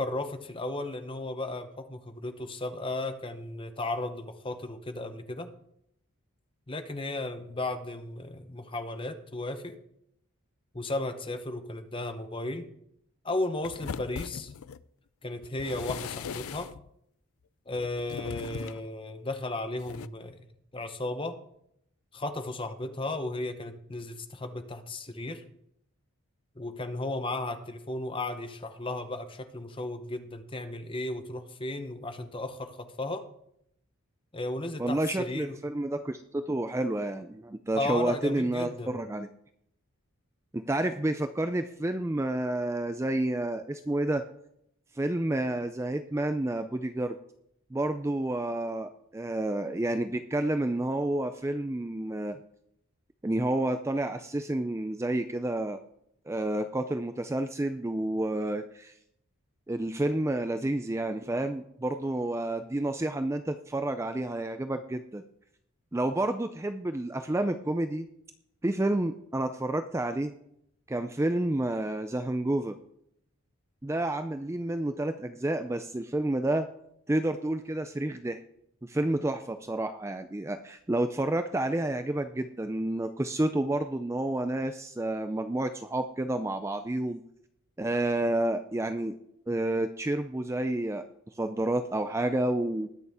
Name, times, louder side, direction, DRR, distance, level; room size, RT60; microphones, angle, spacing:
voice 1, 0.0-5.5 6.7-9.8 10.7-12.7 13.2-14.5 15.2-16.7 17.7-20.5 20.7-21.4 22.1-25.4 26.6-33.2 34.3-35.6 37.8-38.9, left 2 dB, 25° left, 8 dB, 0.9 m, -35 dB
sound 1, 13.6-14.8 15.4-16.9 17.7-18.9 19.8-20.1, left 6 dB, 75° left, 0.4 m, -39 dB
voice 2, 34.8-39.3 40.5-44.2 44.9-47.2 47.7-52.4 53.2-55.8 56.3-58.9 59.7-65.2 65.9-68.1 68.6-70.3 70.9-72.8 73.8-76.7 77.1-78.4 78.8-87.2 87.8-89.2 89.5-91.0 91.3-92.9, right 1 dB, 10° right, 8 dB, 0.4 m, -30 dB
20.5 x 6.8 x 3.6 m, 0.74 s
head